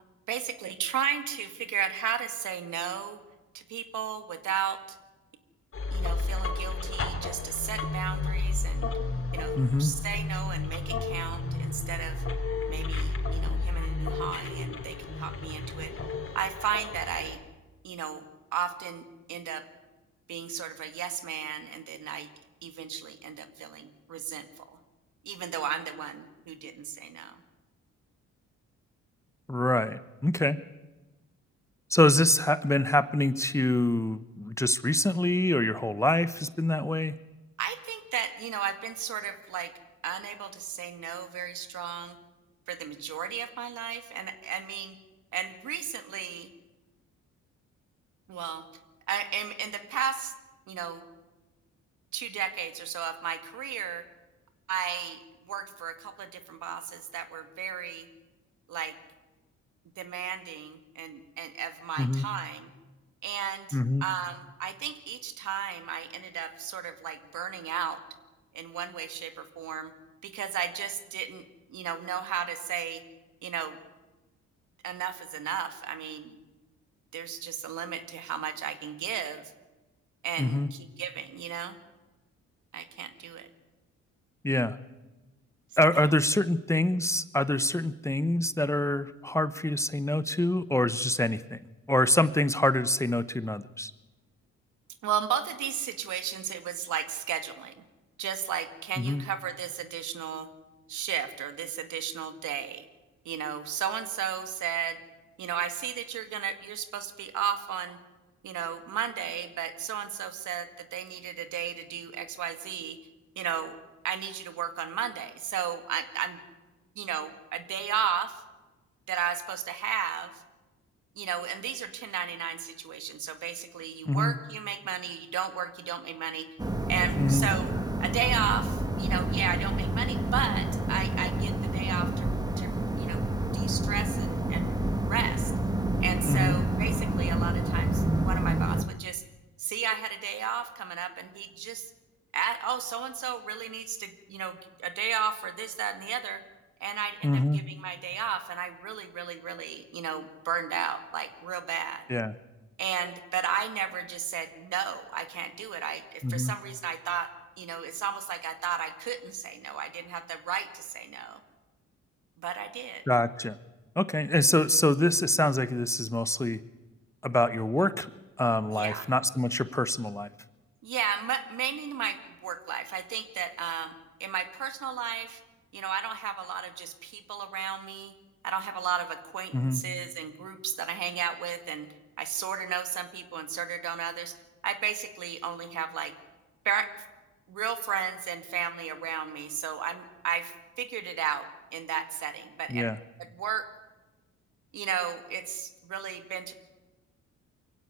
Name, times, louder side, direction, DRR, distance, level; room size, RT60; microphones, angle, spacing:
voice 1, 0.3-3.2 3.5-5.0 5.9-8.9 9.3-12.2 12.7-15.9 16.3-17.4 17.8-18.2 18.5-19.0 19.3-19.6 20.3-22.3 22.6-24.8 25.2-27.4 37.6-39.7 40.0-42.2 42.7-45.0 45.3-46.5 48.3-48.6 49.1-50.3 50.7-51.0 52.1-54.1 54.7-58.1 58.7-58.9 60.0-62.7 63.2-68.0 68.5-69.9 70.2-71.4 71.7-73.0 73.4-73.8 74.8-76.4 77.1-79.5 80.2-81.8 82.7-83.5 85.9-86.0 95.0-97.8 98.2-100.5 100.9-102.8 103.3-105.0 105.4-108.0 108.4-113.0 113.4-113.8 114.0-116.4 117.0-118.4 119.1-120.4 121.2-126.5 126.9-127.7 128.0-133.2 133.5-134.7 135.0-135.5 136.0-139.2 139.6-141.9 142.3-146.4 146.8-152.1 152.8-161.4 162.4-163.0 168.7-169.1 170.8-173.9 174.2-175.4 175.7-178.1 178.4-181.9 182.2-184.4 184.6-186.1 186.6-186.9 187.5-192.9 193.2-193.7 194.7-196.5, right 9 dB, 75° right, 10 dB, 2.2 m, -34 dB
sound 1, 5.7-17.4, left 3 dB, 45° left, 3.8 m, -32 dB
voice 2, 9.6-9.9 29.5-30.6 31.9-37.1 62.0-62.3 63.7-64.1 80.4-80.7 84.4-84.8 85.8-91.6 91.9-93.9 99.0-99.2 124.1-124.4 127.2-127.5 136.3-136.6 147.2-147.6 152.1-152.3 156.2-156.5 163.1-163.6 164.0-166.6 167.2-168.1 168.4-170.3 179.5-179.8 192.7-193.0, left 1 dB, 10° left, 15 dB, 0.9 m, -26 dB
sound 2, 126.6-138.8, right 1 dB, 15° right, 1.6 m, -29 dB
23.5 x 16.5 x 9.6 m, 1.1 s
cardioid pair, 90°, 30 cm